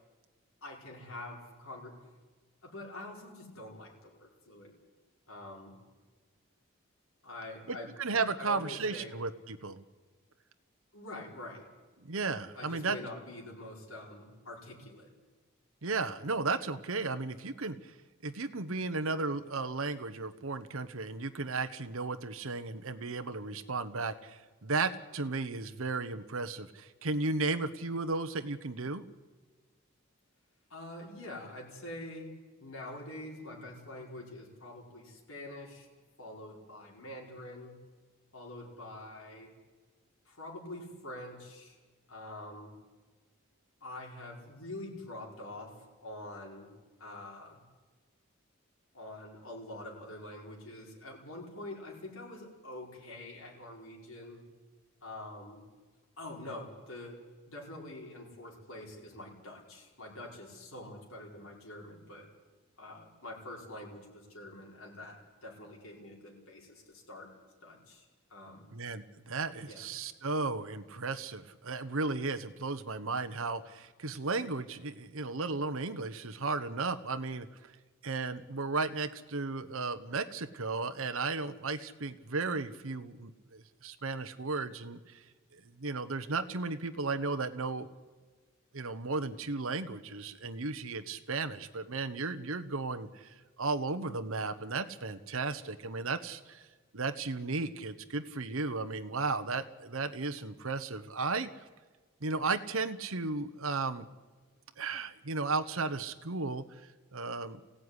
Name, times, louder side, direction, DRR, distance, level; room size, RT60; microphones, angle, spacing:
voice 1, 0.6-1.9 2.6-4.7 5.3-5.7 7.2-7.9 8.4-9.2 10.9-11.6 12.5-15.1 30.7-32.3 32.6-35.9 36.2-37.7 38.3-39.5 40.2-41.8 42.1-42.7 43.8-45.7 46.0-46.7 47.0-47.6 48.9-54.4 55.0-55.6 56.2-57.2 57.5-62.3 62.8-67.3 67.6-68.7 69.7-69.9, left 1 dB, 80° left, -2 dB, 5.0 m, -45 dB
voice 2, 7.7-9.8 12.0-13.0 15.8-17.9 18.2-29.0 68.7-77.5 78.0-85.2 85.5-87.9 88.7-96.7 96.9-101.5 102.2-104.0 104.8-106.6 107.1-107.6, right 3 dB, 75° right, 9 dB, 1.1 m, -34 dB
24.5 x 16.5 x 9.9 m, 1.4 s
head